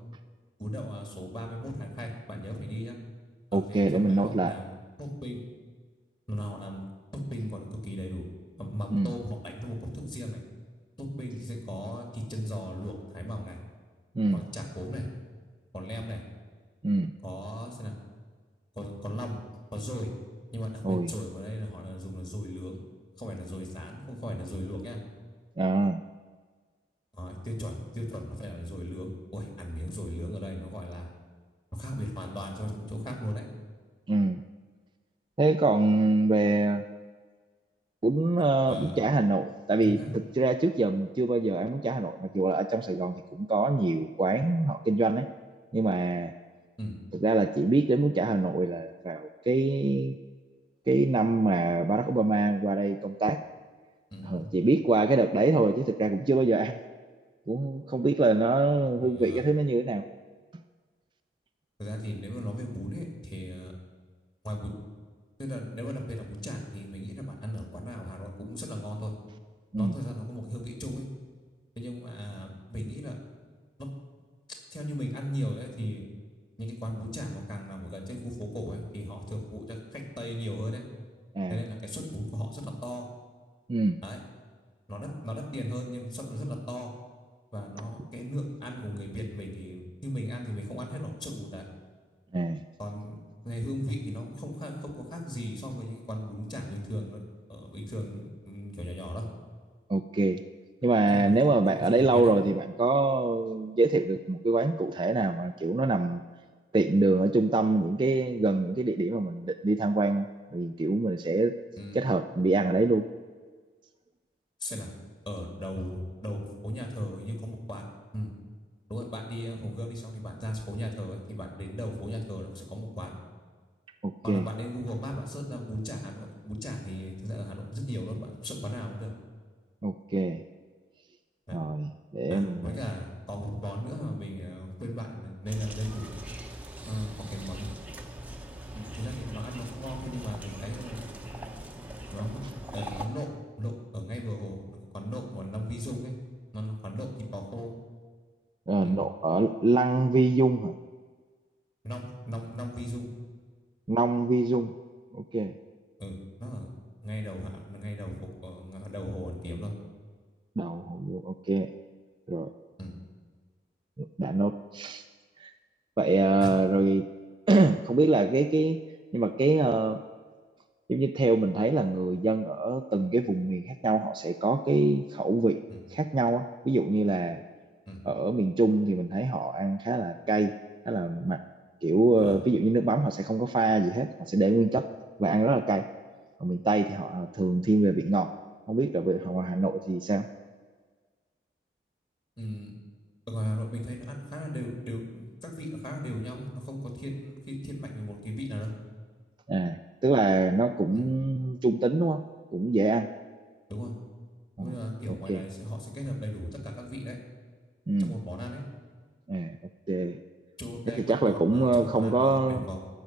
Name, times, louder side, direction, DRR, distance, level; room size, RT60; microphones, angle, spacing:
voice 1, 0.6-3.0 3.5-4.7 5.0-5.4 6.3-6.8 7.1-8.3 8.6-10.4 11.0-13.6 14.3-15.1 15.7-16.2 17.2-17.9 18.7-19.4 19.7-20.1 20.5-22.8 23.2-25.0 27.1-31.1 31.7-33.5 38.7-39.0 39.8-40.1 46.8-47.0 54.1-54.5 59.0-59.4 61.8-63.7 64.4-64.7 65.4-69.1 69.8-71.1 71.8-73.2 73.8-73.9 74.7-76.0 76.6-80.8 81.5-83.1 84.0-84.2 84.9-86.9 87.5-91.7 92.8-93.2 93.4-97.2 97.5-99.3 101.1-101.3 101.7-102.3 111.8-112.1 114.6-114.9 115.3-117.9 118.1-118.3 118.9-123.1 124.2-129.1 131.5-131.6 132.3-136.1 136.8-137.7 138.7-141.1 142.1-142.4 142.7-143.3 143.6-146.1 146.5-147.7 148.8-149.0 151.8-153.1 156.0-156.7 157.0-159.7 162.8-162.9 166.4-166.5 175.7-175.8 177.9-178.0 182.2-182.4 192.4-192.7 193.3-198.7 200.9-201.1 203.7-203.9 204.6-207.2 208.0-208.6 210.6-212.8, equal, 25° left, 2 dB, 2.2 m, -36 dB
voice 2, 3.5-4.5 8.9-9.1 14.2-14.4 16.8-17.1 20.8-21.1 25.6-26.0 34.1-34.4 35.4-36.8 38.0-45.3 45.7-46.3 47.2-50.2 50.9-53.4 54.2-56.8 57.5-60.0 69.7-70.0 81.4-81.6 83.7-84.0 92.3-92.6 99.9-100.4 100.8-106.2 106.7-111.5 111.9-113.1 124.0-124.5 129.8-130.4 131.5-132.7 148.7-150.8 153.9-154.7 155.1-155.5 160.6-161.7 162.3-162.5 164.0-165.0 165.4-165.5 166.0-167.0 167.5-168.8 169.1-170.0 170.9-175.6 175.9-177.4 178.1-180.5 180.9-181.4 181.8-184.9 185.2-185.9 186.4-188.3 188.7-190.3 199.5-202.2 202.5-203.1 204.6-204.7 205.3-205.4 207.9-208.1 209.3-209.6 209.9-210.2 210.9-212.6, right 2 dB, 25° right, 9 dB, 0.3 m, -25 dB
sound 1, 135.5-143.1, right 1 dB, 10° right, 0.7 m, -41 dB
13.5 x 6.4 x 9.3 m, 1.5 s
head